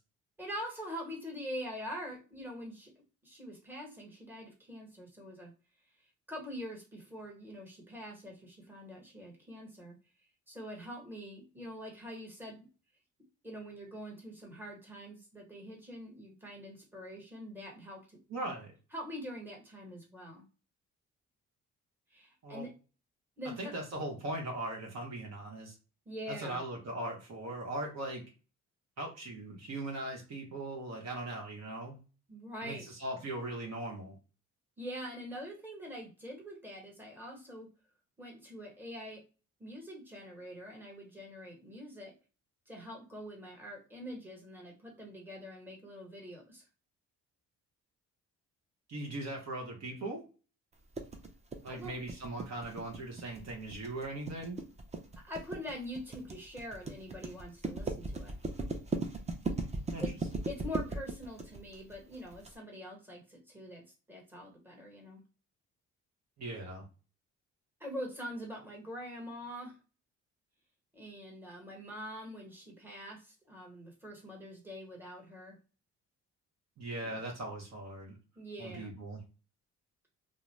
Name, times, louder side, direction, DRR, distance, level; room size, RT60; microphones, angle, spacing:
voice 1, 0.4-2.9 3.2-5.5 6.3-10.0 10.5-12.7 13.4-18.2 18.9-20.4 22.1-22.7 23.4-23.7 26.0-26.6 32.3-32.9 34.8-37.7 38.2-39.2 39.6-42.1 42.7-46.6 51.7-51.9 55.2-58.3 60.0-60.1 60.5-65.2 67.8-69.7 70.9-75.6 77.0-77.2 78.3-78.9, equal, 5° right, -2 dB, 1.2 m, -44 dB
voice 2, 18.3-18.7 22.4-22.6 23.6-25.7 26.3-28.2 29.0-32.0 32.6-34.2 48.9-50.2 51.6-54.6 59.9-60.0 66.4-66.8 76.8-78.1 78.6-79.2, right 2 dB, 60° right, 0 dB, 1.0 m, -39 dB
sound 1, 50.9-62.5, right 3 dB, 20° right, 0.5 m, -37 dB
2.4 x 2.1 x 3.1 m, 0.33 s
cardioid pair, 90°, 30 cm